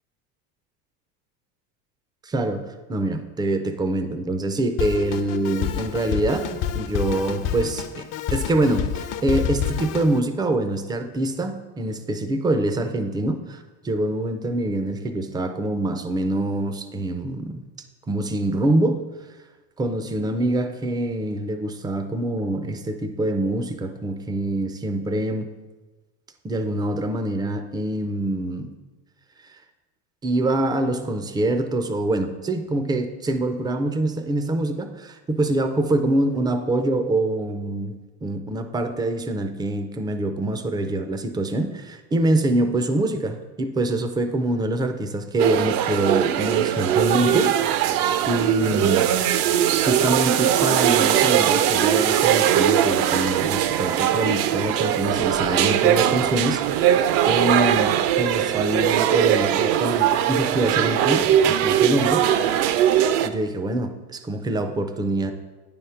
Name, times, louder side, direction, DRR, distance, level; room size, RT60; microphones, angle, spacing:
voice 1, 2.2-2.6 2.9-8.0 8.3-17.6 18.1-19.0 19.8-25.5 26.4-28.7 30.2-37.9 38.2-49.0 49.9-62.3 63.2-65.3, right 2 dB, 10° right, 7 dB, 0.3 m, -25 dB
Drum kit, 4.8-10.2, left 8 dB, 45° left, 0.5 m, -28 dB
sound 1, 45.4-63.3, right 10 dB, 65° right, 0.6 m, -20 dB
9.0 x 3.6 x 5.7 m, 1.2 s
supercardioid pair, 95°, 48 cm